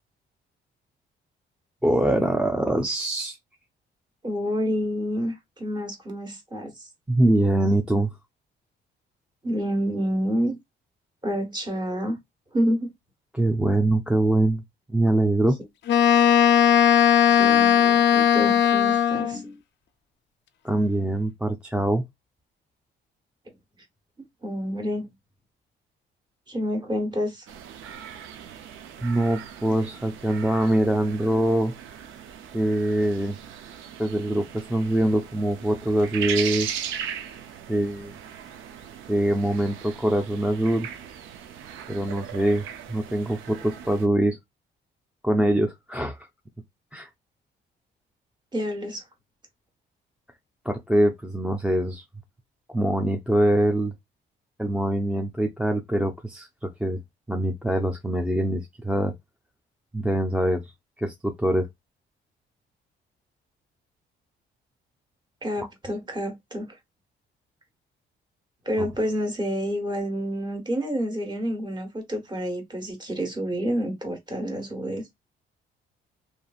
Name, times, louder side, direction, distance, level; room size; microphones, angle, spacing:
voice 1, 1.8-3.4 7.1-8.1 13.3-14.6 14.9-15.6 19.3-19.5 20.6-22.0 29.0-31.7 32.5-33.4 34.0-36.7 37.7-38.2 39.1-40.9 41.9-44.4 45.2-46.3 46.9-47.1 50.7-52.0 52.7-53.9 54.6-57.0 57.3-59.1 59.9-60.6 61.0-61.7 68.8-68.9, right 1 dB, 5° right, 0.5 m, -23 dB
voice 2, 4.2-6.9 9.4-10.6 11.2-12.2 12.5-12.9 17.3-19.4 24.4-25.1 26.5-27.5 48.5-49.0 65.4-66.8 68.6-75.1, equal, 20° right, 1.3 m, -28 dB
Wind instrument woodwind instrument, 15.9-19.4, left 9 dB, 65° left, 0.5 m, -18 dB
sound 1, 27.5-44.1, right 9 dB, 85° right, 0.6 m, -38 dB
2.8 x 2.6 x 2.4 m
cardioid pair, 90°, 20 cm